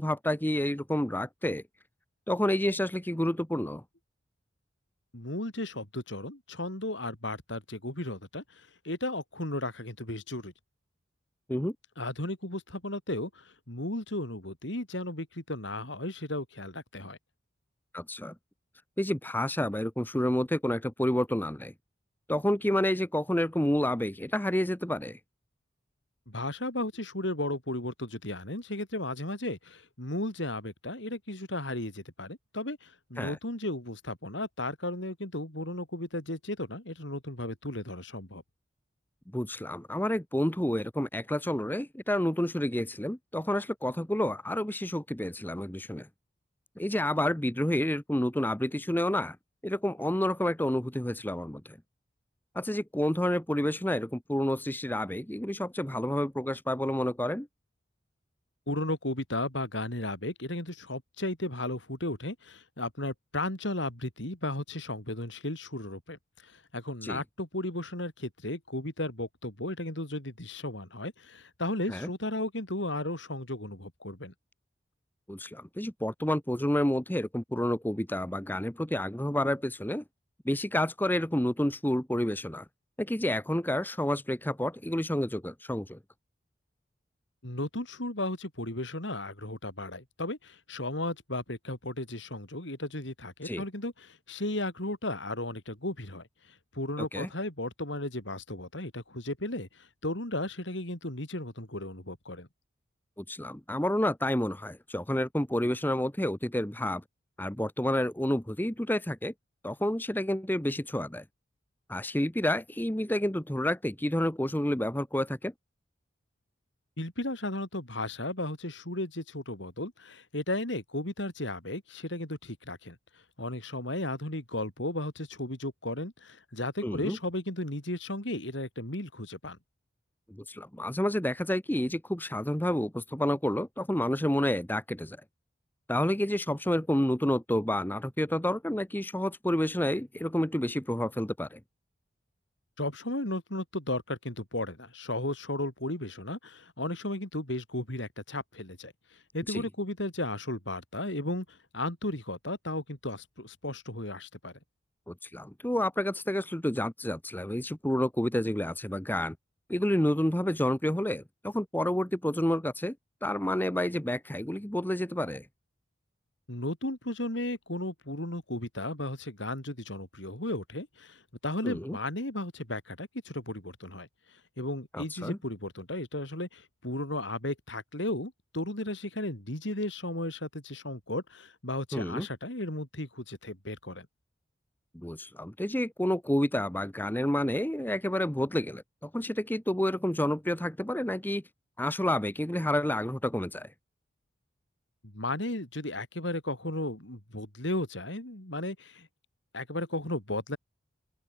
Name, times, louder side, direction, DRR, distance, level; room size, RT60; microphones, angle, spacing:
voice 1, 0.0-1.6 2.3-3.8 11.5-11.7 17.9-18.3 19.0-21.7 22.3-25.2 33.2-33.4 39.3-46.1 46.8-49.4 49.6-51.8 52.5-57.5 67.0-67.2 71.9-72.1 75.3-80.0 80.4-82.6 83.0-86.0 93.4-93.6 97.0-97.3 103.2-107.0 107.4-109.3 109.6-111.2 111.9-115.5 126.8-127.2 130.3-135.2 135.9-141.6 149.5-149.6 155.1-159.4 159.7-163.0 163.2-165.5 171.6-172.0 174.9-175.4 181.9-182.3 184.9-191.4 191.8-193.7, left 1 dB, 10° left, 1.1 m, -29 dB
voice 2, 5.1-10.5 12.0-17.2 26.3-38.4 58.7-74.3 87.4-96.3 96.7-102.5 117.0-123.0 123.4-129.6 142.8-148.9 149.3-154.5 166.5-174.1 174.6-184.1 195.0-199.1 199.5-200.6, left 1 dB, 75° left, 4.8 m, -35 dB
open air
head